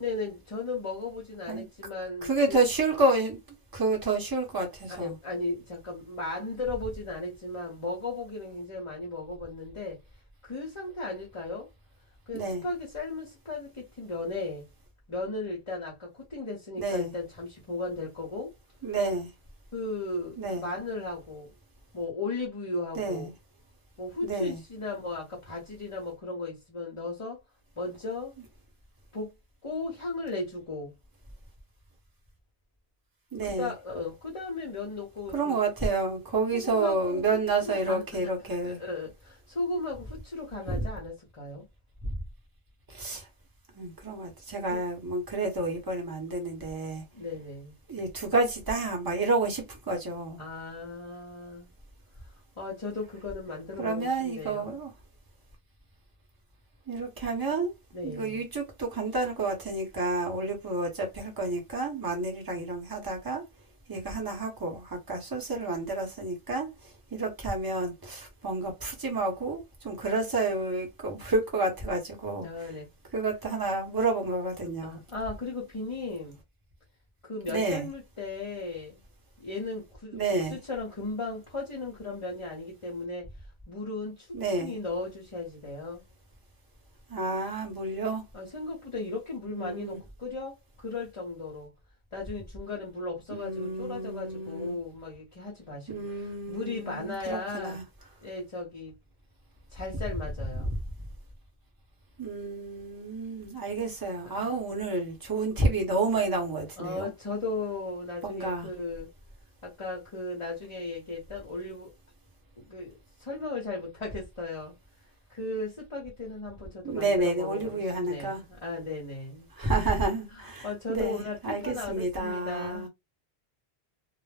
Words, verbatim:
네네, 저는 먹어보진 않았지만 그게 더 쉬울 거, 그 더 쉬울 것 같아서. 아니, 아니 잠깐 만들어 보진 않았지만 먹어보기는 굉장히 많이 먹어봤는데 그 상태 아닐까요? 그 네. 스파게 삶은 스파게티 면에 면을 일단 아까 코팅 됐으니까 네. 일단 잠시 보관될 거고. 네. 그 네. 마늘하고 뭐 올리브유하고 네. 뭐 후추씨나 네. 뭐 아까 바질이나 뭐 그런 거 있으면 넣어서 먼저 볶고 향을 내주고. 네. 그다, 어, 그 다음에 면 넣고 그런 것 같아요. 거기서 면 나서 이렇게 이렇게 소금하고 후추로 간하지 않았을까요? 음, 그런 것 같아요. 제가 뭐 그래도 이번에 만드는데 이 두 가지다 막 이러고 싶은 거죠. 아, 아 저도 그거는 만들어 그러면 이거 이렇게 하면 네. 이거 이쪽도 간단할 것 같으니까 올리브 어차피 할 거니까 마늘이랑 이런 거 하다가 이거 하나 하고 아까 소스를 만들었으니까 이렇게 하면 뭔가 푸짐하고 좀 그럴싸해 보일 것 같아 가지고 아, 네. 그것도 하나 물어본 거거든요. 아, 아 그리고 비님 그 면 네. 삶을 때 얘는 구, 네. 국수처럼 금방 퍼지는 그런 면이 아니기 때문에 물은 충분히 네. 넣어주셔야지 돼요. 아 물요? 아, 생각보다 이렇게 물 많이 음. 넣고 끓여? 그럴 정도로 나중에 중간에 물 없어가지고 음. 쫄아져가지고 막 이렇게 하지 마시고 음. 물이 많아야 예 저기 잘 삶아져요. 음 알겠어요. 아우 오늘 좋은 팁이 너무 많이 나온 것 같은데요. 어, 저도 나중에 뭔가. 그 아까 그 나중에 얘기했던 올리브 그 설명을 잘 못하겠어요. 그 스파게티는 한번 저도 네네 올리브유 하니까 네. 아 네네 어, 저도 네, 오늘 알겠습니다.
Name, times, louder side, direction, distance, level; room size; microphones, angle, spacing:
voice 1, 0.0-2.6 4.9-10.0 10.4-11.7 12.3-14.7 15.1-18.5 19.7-21.5 21.9-23.3 24.0-27.4 27.8-28.4 29.1-29.3 29.6-30.9 33.6-35.6 36.5-37.2 37.7-38.0 38.5-41.7 44.7-44.8 47.1-47.8 50.4-51.7 52.6-54.8 57.9-58.4 72.4-72.9 74.8-76.4 77.2-79.0 79.4-80.2 80.5-83.3 83.7-86.0 88.3-91.7 92.1-97.8 98.2-98.9 99.7-100.7 104.2-104.5 106.8-109.1 109.6-111.9 112.6-114.7 115.3-119.5 120.3-122.9, left 3 dB, 35° left, 0.8 m, -36 dB
voice 2, 2.2-3.4 3.7-5.1 12.3-12.6 16.8-17.1 18.8-19.3 20.4-20.7 23.0-23.3 24.2-24.6 33.3-33.7 35.3-38.8 40.8-40.9 42.9-43.3 43.7-47.0 47.9-50.4 53.8-54.9 56.9-57.7 58.0-63.4 63.9-72.7 73.1-75.0 77.5-77.9 80.1-80.6 84.3-84.8 87.1-88.2 89.5-90.0 93.3-94.7 95.9-97.8 102.2-107.1 108.2-108.7 116.8-118.4 119.5-122.9, right 2 dB, 20° right, 0.9 m, -30 dB
2.4 x 2.0 x 3.2 m
omnidirectional pair, 1.0 m